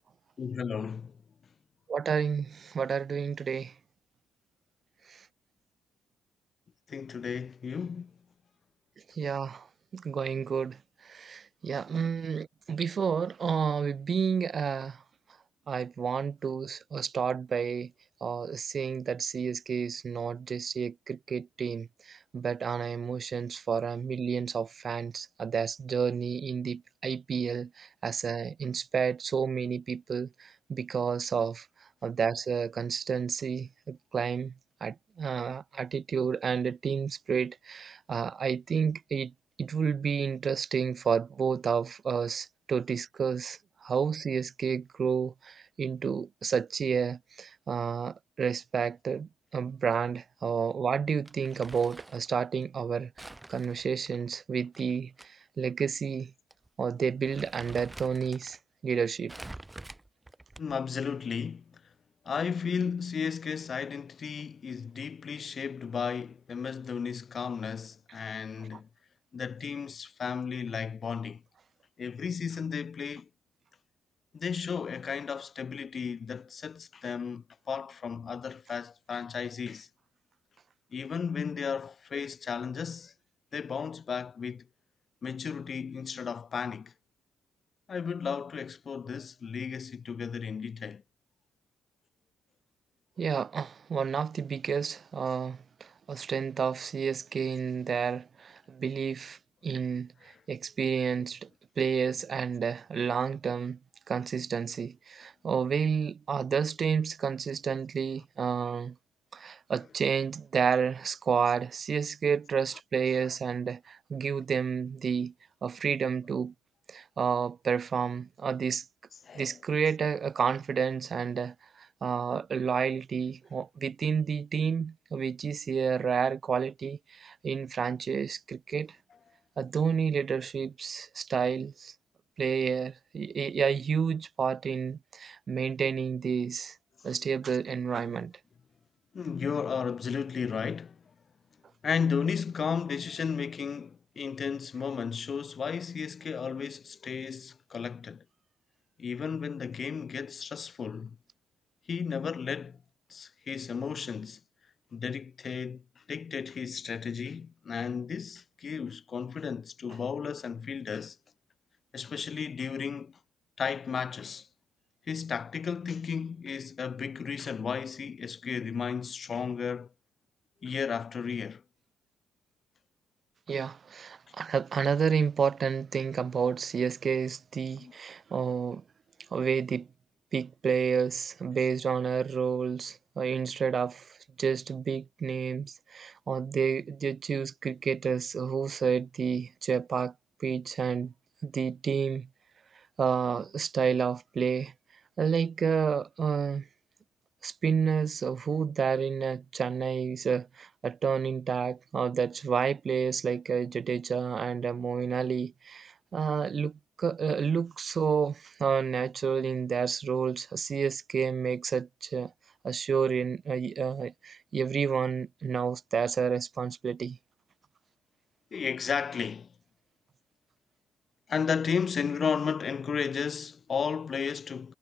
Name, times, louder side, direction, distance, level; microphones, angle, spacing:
voice 1, 0.4-1.2 6.9-8.1 60.6-61.8 62.3-68.9 69.3-71.4 72.0-73.3 74.3-79.9 80.9-83.1 83.5-84.6 85.2-86.9 87.9-91.0 100.3-100.4 119.2-119.6 138.1-138.2 139.1-141.0 141.8-148.2 149.0-151.2 151.9-152.8 153.1-154.4 154.9-155.8 156.1-161.2 161.9-163.2 163.6-164.5 165.1-169.9 170.6-171.6 177.8-177.9 218.5-219.5 221.3-224.7, left 6 dB, 45° left, 0.4 m, -34 dB
voice 2, 1.9-3.7 5.1-5.2 9.1-9.7 9.9-10.8 11.0-15.0 15.7-17.9 18.2-31.7 32.0-34.5 34.8-39.3 39.6-53.1 53.5-56.3 56.8-58.6 58.8-59.3 93.2-99.4 99.6-101.5 101.8-103.8 104.1-108.9 109.3-115.3 115.6-116.5 116.9-118.8 119.3-129.0 129.6-131.9 132.4-136.8 137.0-138.3 173.5-178.8 179.3-179.9 180.3-184.1 184.4-190.1 190.4-191.1 191.4-192.3 193.0-194.7 195.2-196.7 197.4-212.3 212.6-217.2, right 6 dB, 45° right, 0.4 m, -30 dB
Crumpling crinkling, 51.3-52.3 53.2-55.3 55.6-55.7 56.5-56.7 57.0-58.6 59.3-60.9, right 2 dB, 15° right, 0.9 m, -47 dB
cardioid pair, 90°, 0 cm